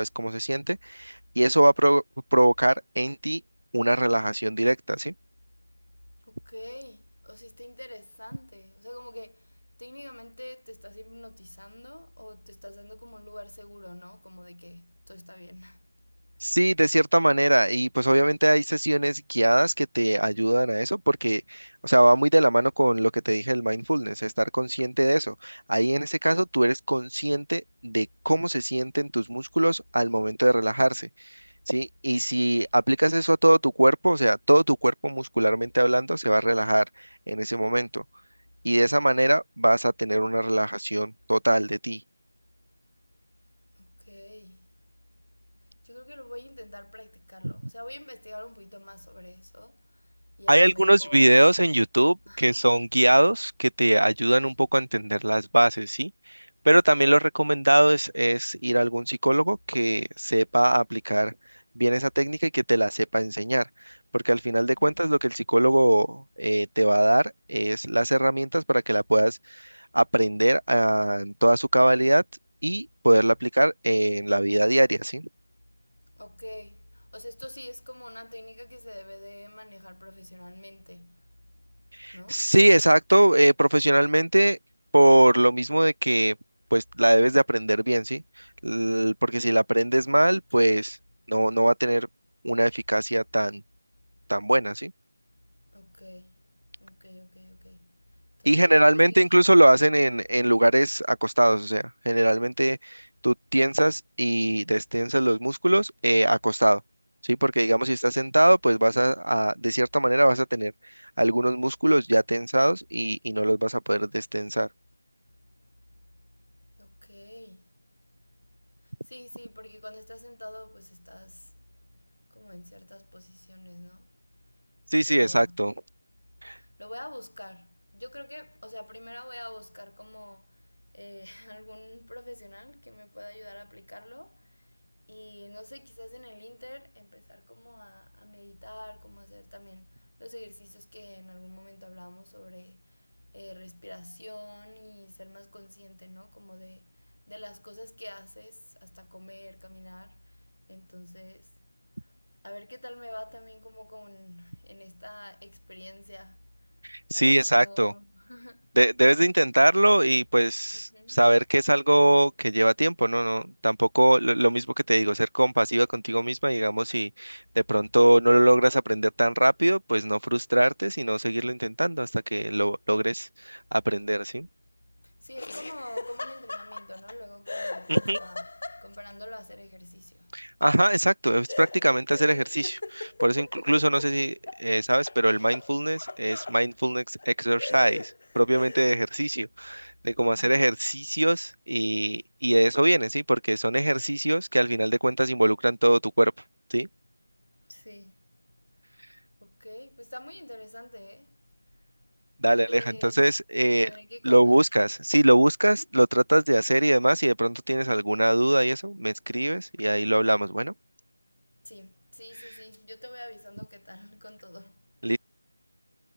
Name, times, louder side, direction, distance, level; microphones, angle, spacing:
voice 1, 0.0-2.0 2.3-3.4 3.7-5.1 16.4-31.1 31.7-36.9 37.3-38.0 38.6-42.0 47.4-47.5 50.5-61.3 61.8-69.4 69.9-72.2 72.6-75.3 82.0-84.6 84.9-86.4 86.7-91.0 91.3-92.1 92.4-93.6 94.3-94.9 98.5-106.8 107.3-110.7 111.2-114.7 124.9-125.7 126.4-126.5 156.9-157.9 158.8-174.5 177.9-178.2 180.3-196.3 196.7-196.9 202.4-202.8 203.2-203.9 204.2-210.7 215.0-215.2, right 1 dB, 85° right, 0.4 m, -22 dB
voice 2, 6.2-15.9 16.4-16.5 43.7-44.7 45.8-51.4 52.3-52.7 64.8-65.2 75.8-82.6 94.2-94.3 95.5-99.3 115.5-125.6 126.3-158.8 159.1-159.3 160.7-161.2 175.0-180.6 190.2-190.7 197.5-203.3 203.7-204.7 205.6-205.9 211.6-215.1, left 1 dB, 85° left, 6.8 m, -46 dB
Laughter, 175.4-177.1 177.5-179.1 181.5-184.6 184.9-186.6 187.2-187.3 187.6-188.9, left 2 dB, 55° left, 1.6 m, -38 dB
figure-of-eight pair, 165°, 0 cm